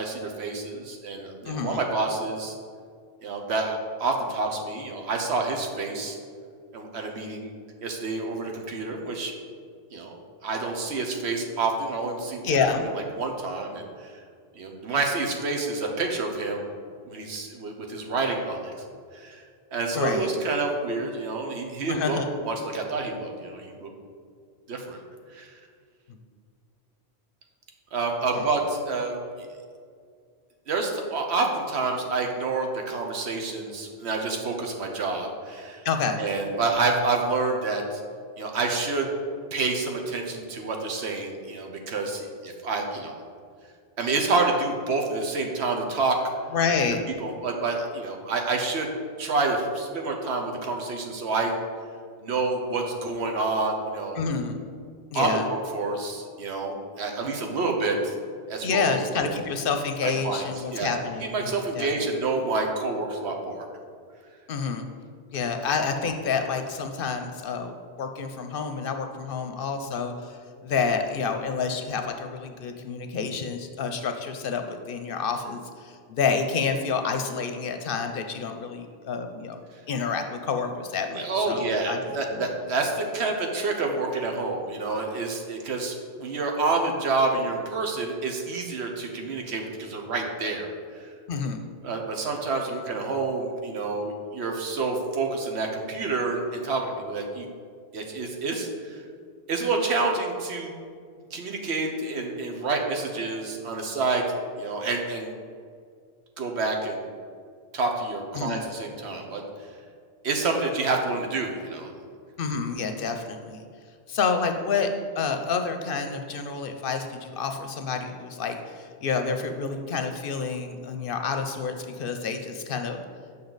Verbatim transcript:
I see their faces, and you know, one of Mhm. my bosses, you know, that often talks to me, you know, I saw his face in- at a meeting yesterday over the computer, which you know I don't see his face often. I only see Yeah. him like one time, and you know when I see his face, is a picture of him when he's with, with his writing on it, and so it Right. was kind of weird. You know, he, he didn't look much like I thought he looked. You know, he looked different. Uh, uh, but uh, there's t- o- oftentimes I ignore the conversations and I just focus on my job. Okay. And but I've I've learned that you know I should pay some attention to what they're saying. You know, because if I you know I mean it's hard to do both at the same time to talk to Right. people, but but you know I I should try to spend more time with the conversation so I know what's going on. You know Mhm. on the Yeah. workforce. You know at, at least a little bit, as well Yeah, as just kinda keep yourself my engaged with clients. what's Yeah, keep happening. myself Yeah. engaged and know my coworkers a lot more. Mhm. Yeah, I I think that, like, sometimes, uh, working from home, and I work from home also, that, you know, unless you have, like, a really good communications, uh, structure set up within your office, that it can feel isolating at times that you don't really, uh, you know, interact with coworkers that much, Oh so yeah, I do that feel that that's the kind of the trick of working at home, you know, is because when you're on the job and you're in person, it's easier to communicate with because they're right there. Mhm. Uh, but sometimes when you're working at home, you know, you're so focused on that computer and talking to people that you it's it's it's, it's a little challenging to communicate and, and write messages on the side, you know, and, and go back and talk to your clients Mhm. at the same time. But it's something that you have to learn to do, you know. Mhm, yeah, definitely. So, like, what, uh, other kind of general advice could you offer somebody who's, like, you know, they're fe really kind of feeling, uh, you know, out of sorts because they just kind of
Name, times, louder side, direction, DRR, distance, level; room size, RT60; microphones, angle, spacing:
voice 1, 0.0-2.6 3.2-6.2 6.7-7.5 7.8-9.3 9.9-10.2 10.4-12.7 12.9-14.2 14.5-16.7 17.1-18.7 19.1-19.4 19.7-22.2 22.4-23.9 24.7-25.0 25.3-25.5 27.9-29.2 30.7-35.9 36.2-38.0 38.4-39.1 39.5-43.2 44.0-46.2 47.2-48.9 49.2-51.5 52.2-54.2 55.1-58.2 58.5-58.9 59.2-59.4 60.0-60.5 60.7-60.9 61.2-63.7 81.1-91.1 91.8-97.5 97.9-99.0 99.5-100.7 101.3-104.3 104.6-105.3 106.4-107.0 107.7-109.7 110.2-111.9, right 3 dB, 90° right, 3 dB, 1.2 m, -28 dB
voice 2, 1.4-1.8 12.4-12.8 19.9-20.3 21.9-22.3 28.3-28.4 35.8-36.2 46.5-47.0 54.2-54.6 55.1-55.4 58.6-61.9 64.5-64.9 65.3-79.6 79.9-82.0 82.4-82.5 91.3-91.6 108.3-108.6 112.4-113.6 114.1-114.9 115.2-123.0, left 5 dB, 65° left, 6 dB, 0.7 m, -28 dB
7.0 x 5.5 x 3.9 m, 2.1 s
omnidirectional pair, 1.1 m